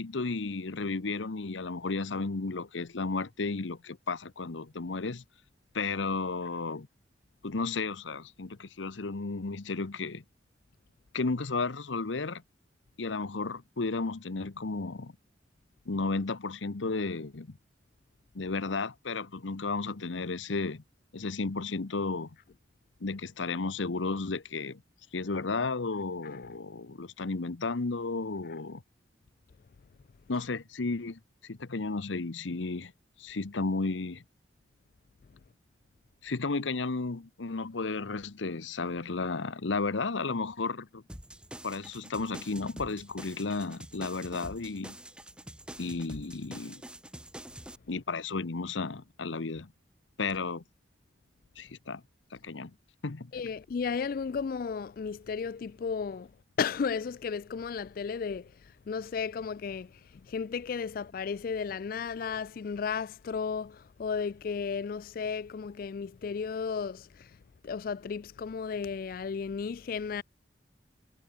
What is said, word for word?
y revivieron y a lo mejor ya saben lo que es la muerte y lo que pasa cuando te mueres, pero pues no sé, o sea, siento que sí va a ser un misterio que, que nunca se va a resolver y a lo mejor pudiéramos tener como noventa por ciento de, de verdad, pero pues nunca vamos a tener ese, ese cien por ciento de que estaremos seguros de que si es verdad o lo están inventando o no sé, sí, sí está cañón, no sé, y sí, sí está muy, sí está muy cañón no poder este, saber la, la verdad. A lo mejor para eso estamos aquí, ¿no? Para descubrir la, la verdad y, y, y para eso venimos a, a la vida. Pero sí está, está cañón. Eh, ¿Y hay algún como misterio tipo esos que ves como en la tele de, no sé, como que gente que desaparece de la nada, sin rastro, o de que, no sé, como que misterios, o sea, trips como de alienígenas?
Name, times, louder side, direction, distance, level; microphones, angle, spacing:
voice 1, 0.0-5.2 5.7-6.9 7.4-10.2 11.1-12.4 13.0-15.1 15.9-17.6 18.3-20.8 21.1-22.4 23.0-24.8 25.1-28.8 30.3-32.9 33.2-34.2 36.2-41.0 41.6-45.0 45.8-46.8 47.9-49.7 50.2-50.6 51.6-52.0 52.3-52.8 53.0-53.3, left 3 dB, 85° left, 0.9 m, -33 dB
sound 1, 41.1-47.8, right 1 dB, 5° right, 2.3 m, -46 dB
voice 2, 53.3-56.3 56.6-70.2, left 6 dB, 50° left, 0.3 m, -34 dB
head